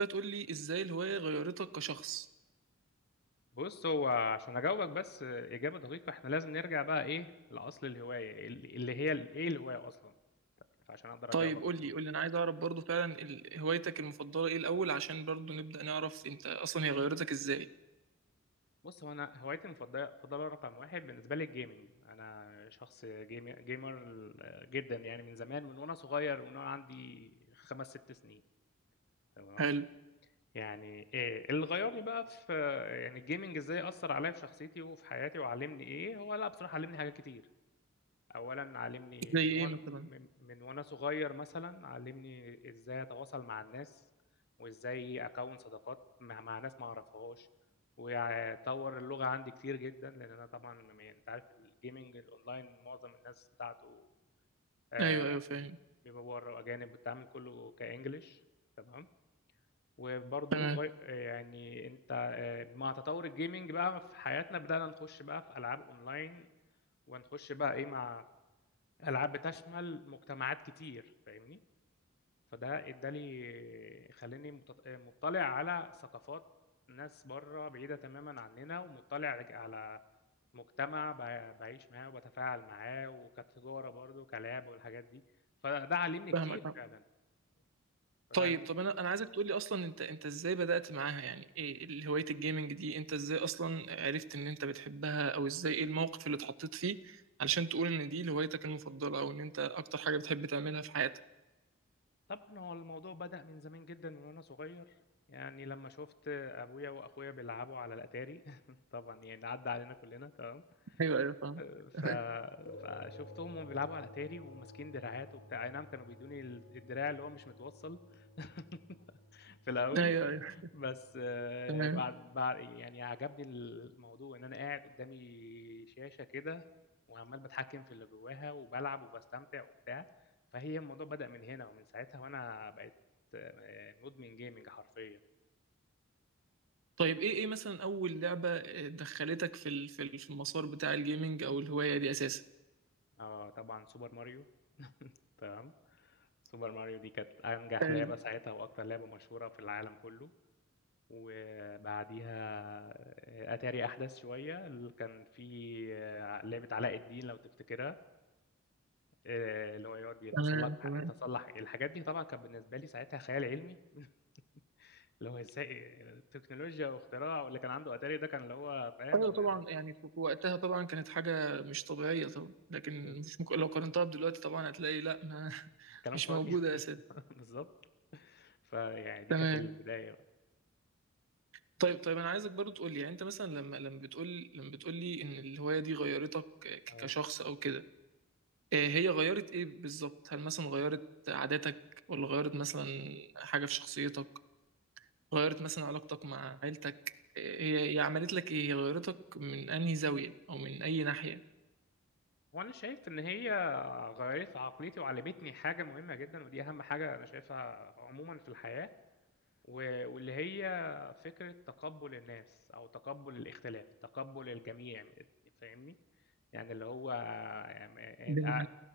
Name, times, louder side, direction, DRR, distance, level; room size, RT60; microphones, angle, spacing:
voice 1, 0.0-2.3 11.3-17.7 29.6-29.9 39.3-40.1 55.0-55.8 60.5-60.8 86.3-86.7 88.3-101.1 111.0-111.6 111.9-112.2 119.9-120.5 121.7-122.0 137.0-142.4 147.8-148.1 160.3-161.1 169.1-177.0 179.3-179.7 181.8-187.8 188.7-191.8 192.1-194.3 195.3-196.9 197.3-201.4 218.3-218.7, right 4 dB, 90° right, 16 dB, 0.8 m, -35 dB
voice 2, 3.5-10.1 10.9-11.6 18.8-28.4 29.4-29.7 30.5-37.4 38.3-43.9 44.6-47.5 48.0-54.1 54.9-55.4 56.0-58.4 58.8-59.1 60.0-66.5 67.1-68.2 69.0-71.6 72.5-76.4 76.9-80.0 80.5-83.3 83.6-85.2 85.6-87.0 88.4-88.6 102.3-104.8 105.3-108.6 108.9-110.6 111.6-119.0 119.3-120.1 120.7-126.6 127.1-130.0 130.5-132.9 133.3-135.2 143.2-144.5 144.8-145.1 145.4-145.7 146.0-146.1 146.5-150.3 151.1-157.4 157.7-158.0 159.2-164.1 164.8-169.2 173.0-173.2 176.0-176.8 177.1-177.7 178.1-180.2 186.9-187.1 202.5-208.9 209.7-212.4 212.7-215.2 215.6-215.9 216.5-218.6, left 4 dB, 55° left, 13 dB, 1.0 m, -41 dB
sound 1, 112.7-121.4, left 1 dB, 75° left, 3.3 m, -54 dB
29.5 x 16.5 x 6.1 m, 1.1 s
head